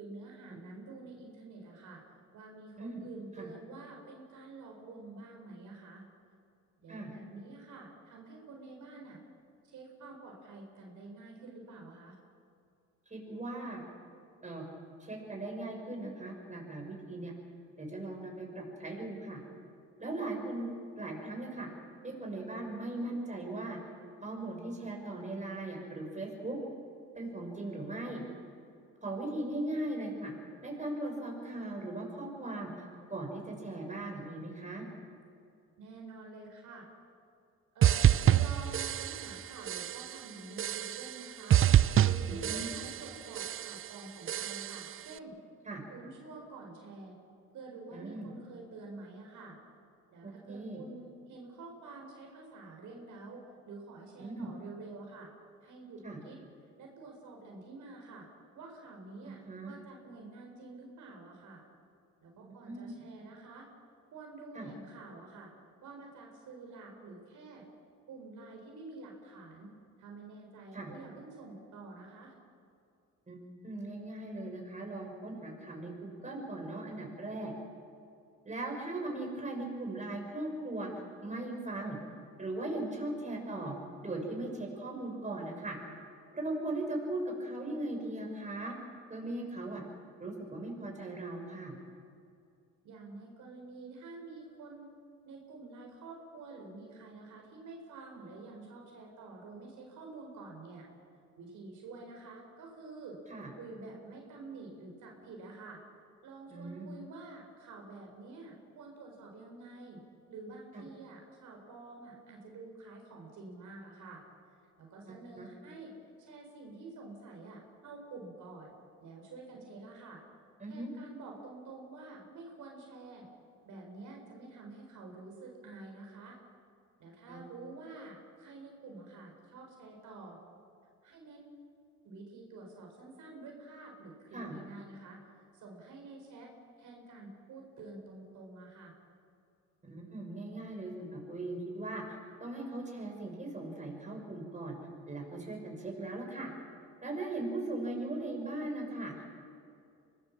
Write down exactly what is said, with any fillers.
เนื้อหานั้นดูในอินเทอร์เน็ตอะค่ะว่ามีคอืมนอื่นค่ะเตือนว่าเป็นการหลอกลวงบ้างไหมอะคะแล้วค่ะแบบนี้อะค่ะทำให้คนในบ้านอะเช็คความปลอดภัยกันได้ง่ายขึ้นหรือเปล่าอะคะคิดว่าเอ่อเช็คกันได้ง่ายขึ้นนะคะหลากหลายวิธีเนี่ยเดี๋ยวจะลองนำไปปรับใช้ดูค่ะแล้วหลายคนหลายครั้งเนี่ยค่ะที่คนในบ้านไม่มั่นใจว่าข้อมูลที่แชร์ต่อในไลน์อะหรือเฟซบุ๊กเป็นของจริงหรือไม่ขอวิธีง่ายๆเลยค่ะในการตรวจสอบข่าวหรือว่าข้อความก่อนที่จะแชร์บ้างมีไหมคะแน่นอนเลยค่ะ เอ่อลองหาข่าวหรือข้อความใน Google นะคะหรืออืมใช้ตรวจสอบข่าวปลอมของใครค่ะเช่นค่ะรู้ชั่วก่อนแชร์เพื่อดูอืว่ามีมคนเคยเตือนไหมอะค่ะแล้วโอเคถ้าเกิดคุณเห็นข้อความใช้ภาษาเรียกเร้าหรือขอให้แชอืร์ต่อมเร็วๆอะค่ะให้หยุดค่ะคิดและตรวจสอบแหล่งที่มาค่ะว่าข่าวนี้อะอะฮะมาจากหน่วยงานจริงหรือเปล่าอะค่ะแล้วก็ก่อนอืจะแชมร์นะคะควรดูแหล่งค่ะข่าวอะค่ะ ว่ามาจากสื่อหลักหรือแค่กลุ่มไลน์ที่ไม่มีหลักฐานถ้าไม่แน่ใจค่ะ ก็อย่าเพิ่งส่งต่อนะคะอืมง่ายๆเลยนะคะลองค้นหาข่าวในกูเกิลก่อนเนาะอันดับแรกแล้วถ้ามันมีใครในกลุ่มไลน์ครอบครัวไม่ฟังหรือว่ายังชอบแชร์ต่อโดยที่ไม่เช็คข้อมูลก่อนนะคะเราควรที่จะพูดกับเขายังไงดีอะคะเพื่อไม่ให้เขาอะรู้สึกว่าไม่พอใจเราค่ะอย่างในกรณีถ้ามีคนในกลุ่มไลน์ครอบครัวหรือมีใครนะคะที่ไม่ฟังและยังชอบแชร์ต่อโดยไม่เช็คข้อมูลก่อนเนี่ยวิธีช่วยนะคะก็คือค่ะคุยแบบไม่ตำหนิหรือจับผิดอะค่ะลองชอืวนคุยมว่าข่าวแบบเนี้ยควรตรวจสอบยังไงหรือบางทีค่ะอะข่าวปลอมอะอาจจะดูคล้ายของจริงมากอะค่ะ แล้วก็เสนออะฮะให้แชร์สิ่งที่สงสัยอะเข้ากลุ่มก่อนแล้วช่วยกันเช็คอะค่ะแทอือฮึ นการบอกตรงๆว่าไม่ควรแชร์แบบเนี้ยจะไม่ทำให้เขารู้สึกอายนะคะแล้วถ้าอ๋รู้ว่าอใครในกลุ่มอะค่ะชอบแชร์ต่อให้เน้นวิธีตรวจสอบสั้นๆด้วยภาพหรือคลิปค่ะง่ายๆนะคะส่งให้ในแชทแทนการพูดเตือนตรงๆอะค่ะ อืมง่ายๆเลยสำหรับตัวเองคิดว่าต้องให้เขาแชร์สิ่งที่สงสัยเข้ากลุ่มก่อนแล้วก็ช่วยกันเช็คแล้วล่ะค่ะแล้วถ้าเห็นผู้สูงอายุในบ้านน่ะค่ะ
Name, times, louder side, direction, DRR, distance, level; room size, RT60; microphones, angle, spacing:
voice 1, 0.0-6.0 6.8-9.2 9.6-12.2 35.8-36.9 37.7-41.6 42.0-45.4 45.9-47.2 47.5-49.6 50.1-55.3 55.6-56.4 56.8-58.3 58.5-61.6 62.2-63.7 64.1-65.5 65.8-67.6 68.1-69.7 70.0-72.3 92.8-94.9 95.2-100.9 101.4-103.2 103.6-105.8 106.2-110.0 110.3-114.2 114.8-115.9 116.2-118.7 119.0-120.2 120.7-123.3 123.6-126.4 127.0-130.4 131.0-131.6 132.0-136.5 136.8-138.9, right 3 dB, 75° right, 1 dB, 4.5 m, -48 dB
voice 2, 13.1-13.8 14.4-14.6 15.0-17.3 17.8-19.4 20.0-21.7 22.0-23.8 24.2-26.6 27.1-28.2 29.0-30.3 30.6-34.9 42.2-42.7 45.6-45.8 47.9-48.3 50.2-50.8 54.2-54.5 56.0-56.2 59.2-59.7 62.3-62.9 64.5-64.7 70.7-70.9 73.3-77.5 78.5-82.0 82.4-83.7 84.0-85.8 86.3-88.8 89.1-89.8 90.2-91.7 103.3-103.5 106.5-106.9 110.7-110.8 115.1-115.5 120.6-120.9 127.3-127.4 134.3-134.6 139.8-144.8 145.1-146.5 147.0-149.1, right 2 dB, 25° right, 0 dB, 5.9 m, -39 dB
sound 1, 37.8-39.4 39.7-40.2 40.6-41.2 41.5-43.1 43.3-43.9 44.3-44.9, right 11 dB, 45° right, 0.5 m, -27 dB
24.5 x 18.0 x 7.5 m, 2.4 s
cardioid pair, 90°, 30 cm